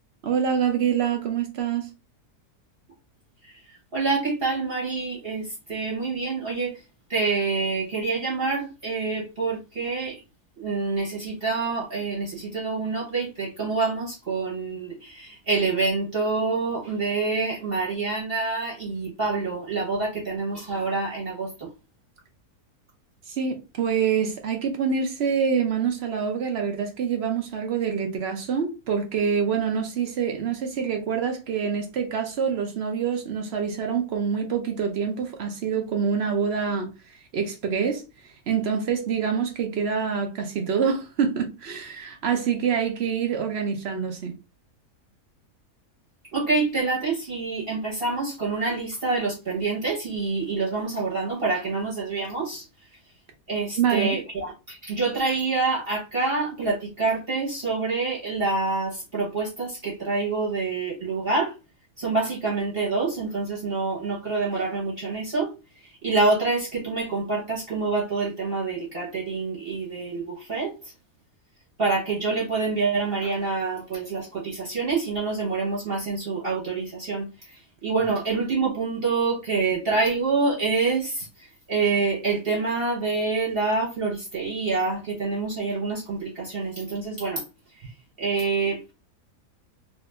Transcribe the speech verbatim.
Hola Gabriela, ¿cómo estás? Hola, ¿qué tal, Mari? Este, muy bien. Oye, te quería llamar eh, porque necesito, eh, necesito un update de cómo vamos con el evento de Mariana y Pablo, la boda que tenemos ahora en agosto. Sí, pues hay que ponerse manos a la obra. La verdad es que llevamos algo de retraso porque, bueno, no sé si, no sé si recuerdas que en este caso los novios nos avisaron con muy poquito tiempo. Ha sido como una boda express. Entonces, digamos que queda casi todo. Así que hay que ir organizándose. Ok, te late si empezamos con una lista de los pendientes y, y los vamos abordando para que no nos desviemos. Vale. Este, mira, yo traía acá platicarte sobre las propuestas que traigo de lugar. Son básicamente dos, entonces no, no creo demorarme mucho en eso. Y la otra es que tú me compartas cómo va todo el tema del catering y del buffet, para que yo le pueda enviar a Mariana pues las cotizaciones y no nos demoremos más en su autorización. Y bueno, el último punto que traigo es eh, el tema de la floristería, que tenemos ahí algunas complicaciones. Entonces, bueno, eh,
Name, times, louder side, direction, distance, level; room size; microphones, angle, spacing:
voice 1, 0.2-1.9 23.3-36.9 37.3-44.3 53.8-54.2, right 6 dB, 65° right, 0.6 m, -26 dB
voice 2, 3.9-6.8 7.1-10.2 10.6-21.7 46.3-52.6 53.5-61.5 62.0-65.5 65.8-70.7 71.8-87.4 87.8-87.9 88.2-88.9, right 4 dB, 40° right, 1.1 m, -27 dB
2.8 x 2.5 x 3.2 m
omnidirectional pair, 1.7 m